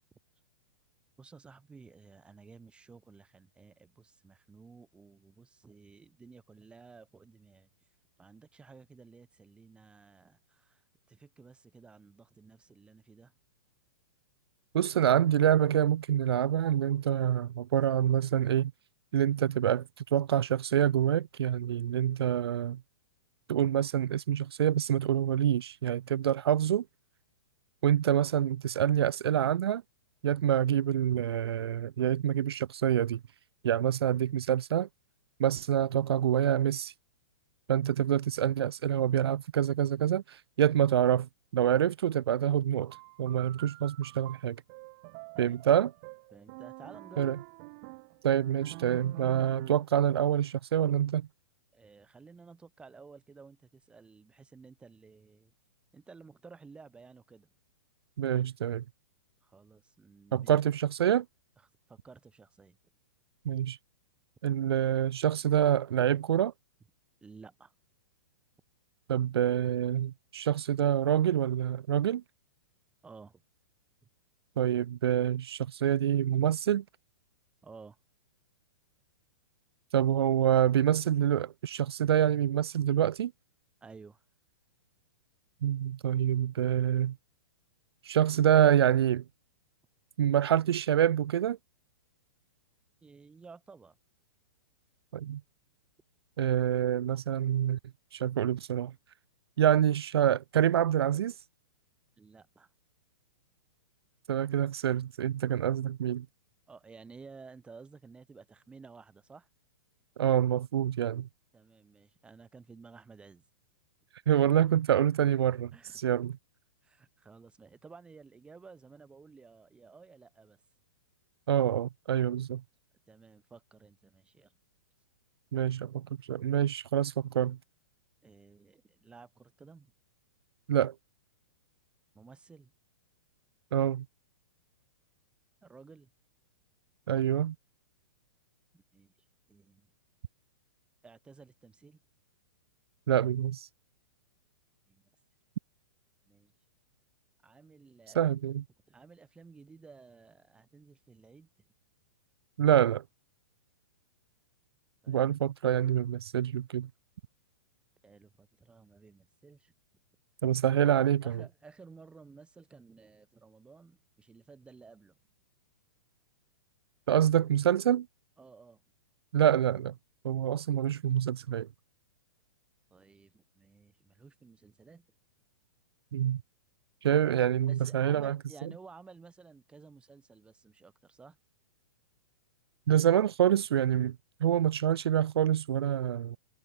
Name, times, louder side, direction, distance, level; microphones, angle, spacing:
voice 1, 1.2-7.7 8.2-10.8 11.1-13.3 36.0-36.1 45.3-45.6 46.3-47.3 51.7-55.5 55.9-57.5 59.4-60.6 61.6-62.8 67.2-67.7 73.0-73.4 74.0-74.1 77.6-78.0 83.8-84.2 93.0-94.0 102.2-102.7 106.7-109.5 111.5-113.4 115.7-116.0 116.8-120.6 123.1-124.5 128.2-129.9 132.1-132.7 135.6-136.1 138.7-139.1 139.5-139.9 141.0-142.0 144.9-145.1 146.2-146.5 147.4-148.2 148.8-151.5 155.0-155.3 158.0-159.7 161.2-165.2 168.4-168.8 172.9-175.1 177.7-181.4, right 4 dB, 10° right, 6.1 m, -54 dB
voice 2, 14.7-18.7 19.1-19.8 20.1-22.8 23.5-26.8 27.8-29.8 30.2-33.2 33.6-34.9 35.4-36.9 37.7-44.6 45.4-45.9 47.2-47.4 48.2-51.3 58.2-58.8 60.3-61.2 63.5-63.8 64.4-66.5 69.1-72.2 74.6-76.8 79.9-83.3 85.6-87.1 88.0-89.2 90.2-91.6 95.1-95.4 96.4-97.8 98.1-98.9 99.6-101.3 104.3-106.3 110.2-111.3 114.3-116.3 121.5-122.6 125.5-127.6 130.7-130.9 133.7-134.0 137.1-137.5 143.1-143.7 148.1-148.6 152.6-153.0 155.1-156.9 160.4-161.4 167.1-168.1 169.3-169.9 170.2-171.7 176.1-176.4 177.0-178.4 182.9-184.2 184.4-186.4, right 10 dB, 75° right, 0.7 m, -26 dB
sound 1, 42.9-50.0, right 32 dB, 30° right, 2.5 m, -47 dB
hypercardioid pair, 165°, 13 cm